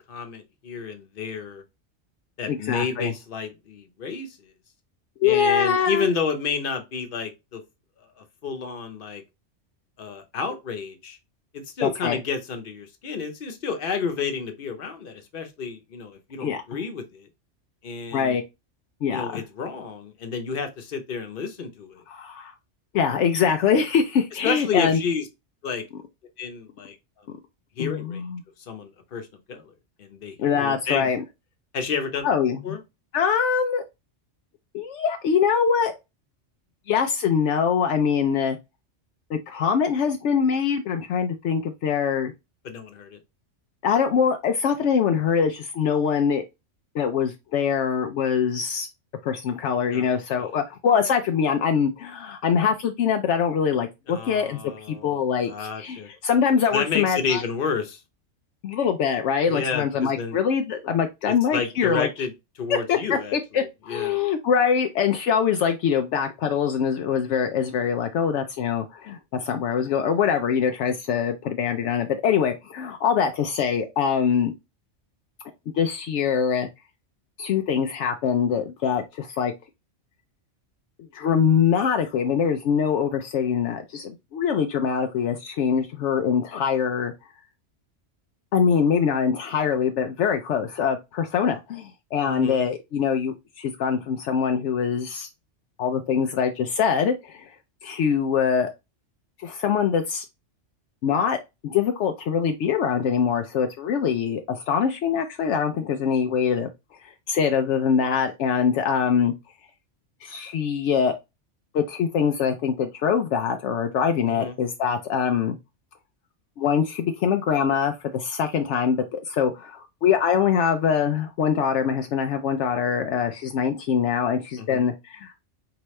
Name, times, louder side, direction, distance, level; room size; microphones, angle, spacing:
voice 1, 0.1-1.6 2.4-4.4 5.2-7.6 8.4-9.2 10.0-11.2 11.5-17.3 17.8-18.4 19.1-22.0 24.4-25.2 25.6-25.8 26.4-27.0 27.8-28.2 28.7-29.7 30.0-31.1 31.7-32.4 32.6-32.8 42.6-43.2 49.9-50.1 50.4-50.5 54.1-56.1 56.7-58.0 59.5-60.4 61.3-64.2 92.3-92.6 114.3-114.5 124.6-124.9, left 5 dB, 50° left, 1.0 m, -30 dB
voice 2, 2.5-3.1 5.2-6.1 11.8-12.2 16.4-16.8 18.1-18.4 19.0-19.4 22.1-22.5 22.9-25.0 27.8-28.4 30.4-31.2 32.2-32.8 33.1-33.8 34.7-35.9 36.9-38.6 39.3-42.3 43.8-46.4 46.9-48.9 49.2-57.4 58.6-62.1 62.7-74.5 75.7-76.7 77.4-79.5 81.1-87.1 88.5-95.3 95.8-97.5 97.8-98.7 99.4-100.2 101.0-101.4 101.6-106.7 107.0-109.3 110.2-111.1 111.7-115.6 116.6-125.3, left 7 dB, 75° left, 0.9 m, -23 dB
4.5 x 2.9 x 3.1 m
omnidirectional pair, 1.2 m